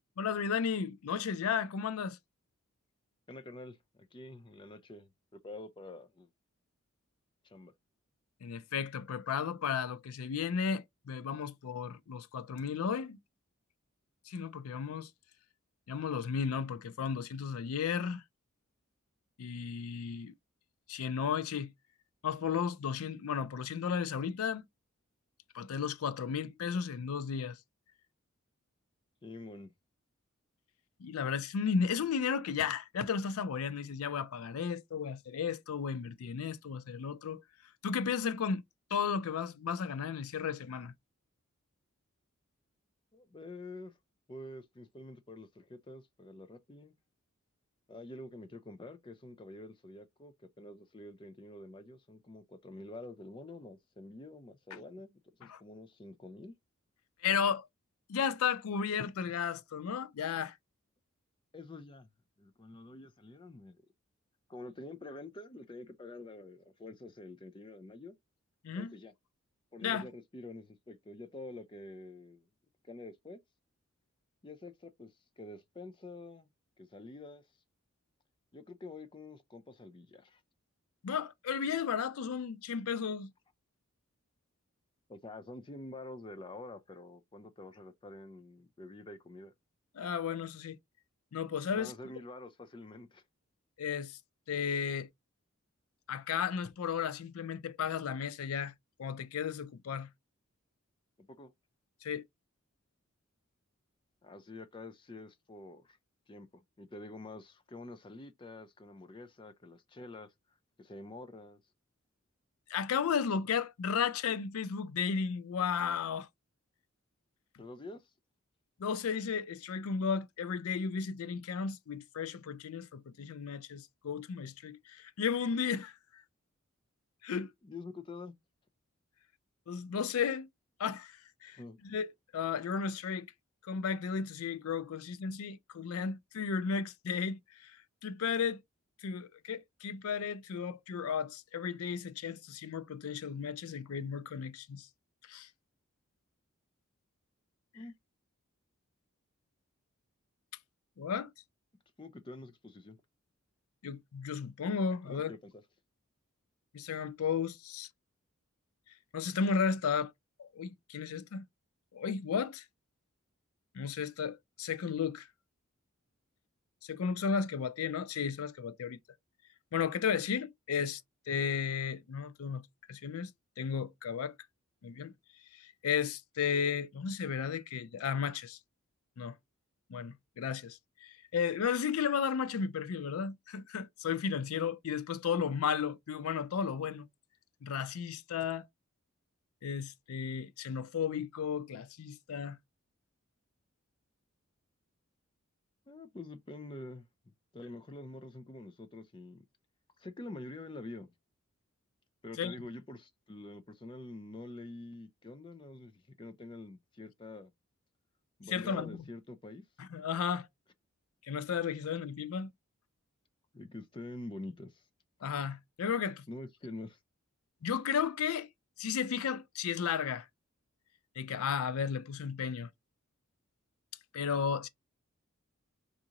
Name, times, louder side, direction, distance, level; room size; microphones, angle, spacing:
voice 1, 0.2-2.2 8.4-13.2 14.3-15.1 15.9-18.2 19.4-20.3 20.9-21.7 22.2-24.6 25.5-27.6 31.0-37.4 37.8-38.6 38.9-40.9 55.5-55.6 57.2-57.7 58.1-60.6 68.6-68.9 69.8-70.1 81.0-83.3 90.0-90.7 91.3-91.9 93.8-94.2 94.5-95.1 96.1-98.7 99.0-100.1 102.0-102.2 112.7-116.3 118.8-126.2 127.2-127.5 129.7-130.5 130.8-132.1 132.3-133.3 133.6-137.8 138.0-138.6 139.0-144.9 145.2-145.5 151.0-151.3 153.8-155.3 156.7-157.9 159.1-160.1 160.4-161.5 161.9-162.6 163.7-165.3 166.8-169.0 169.7-171.0 171.3-174.3 174.8-175.1 175.5-178.6 179.2-179.4 179.9-187.1 187.6-188.7 189.6-192.6 202.4-202.5 208.5-209.1 209.8-210.5 211.2-212.5 215.2-216.2 217.6-218.5 218.8-220.3 221.2-222.7 224.1-224.7, left 6 dB, 85° left, 0.4 m, -34 dB
voice 2, 3.3-5.1 5.4-6.3 7.4-7.7 29.2-29.7 43.1-43.9 44.3-46.9 47.9-56.5 61.5-62.1 62.4-63.8 64.5-68.1 68.7-69.1 69.7-72.4 72.9-73.4 74.4-76.5 76.8-77.4 78.5-80.4 85.1-89.5 91.7-93.2 101.2-101.5 104.2-106.0 106.3-110.3 110.8-111.6 117.6-118.1 127.6-128.3 131.5-131.8 147.7-147.9 152.0-153.0 155.1-155.6 170.8-170.9 195.9-197.1 197.5-199.4 200.0-201.1 202.2-207.5 208.4-209.6 213.5-214.9 216.3-217.0, left 2 dB, 25° left, 0.4 m, -47 dB
3.7 x 2.5 x 2.8 m
head